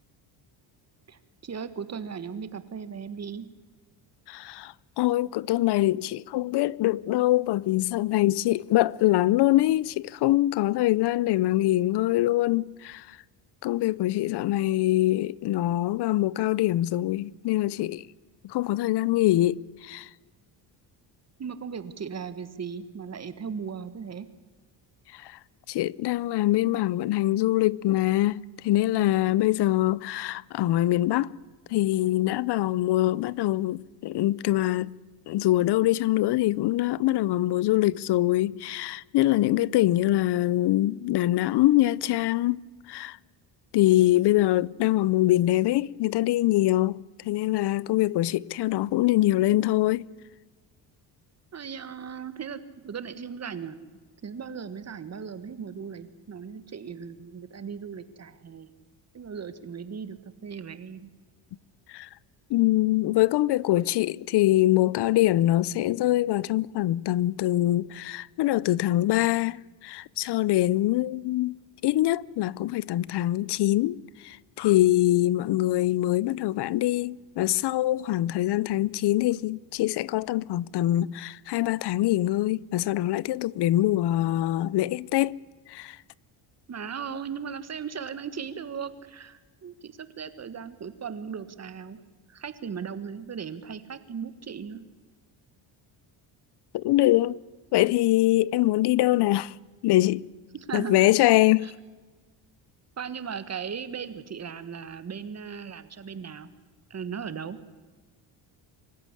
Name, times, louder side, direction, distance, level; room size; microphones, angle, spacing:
voice 1, 1.1-3.5 21.4-24.3 51.5-53.8 54.2-58.7 59.1-60.2 60.4-61.1 86.7-92.0 92.3-94.8 100.5-101.1 101.6-101.7 103.0-106.5 106.9-107.6, right 6 dB, 35° right, 1.6 m, -37 dB
voice 2, 4.3-13.1 13.6-18.1 18.4-20.1 25.1-25.4 25.7-31.3 31.7-35.0 35.3-42.6 42.9-43.2 43.7-47.0 47.3-50.1 61.9-62.1 62.5-71.6 71.8-74.0 74.2-85.4 85.7-86.0 96.7-97.4 97.7-99.5 99.8-100.3 100.7-101.7, left 15 dB, 60° left, 0.6 m, -24 dB
25.0 x 14.5 x 9.9 m
cardioid pair, 115°, 46 cm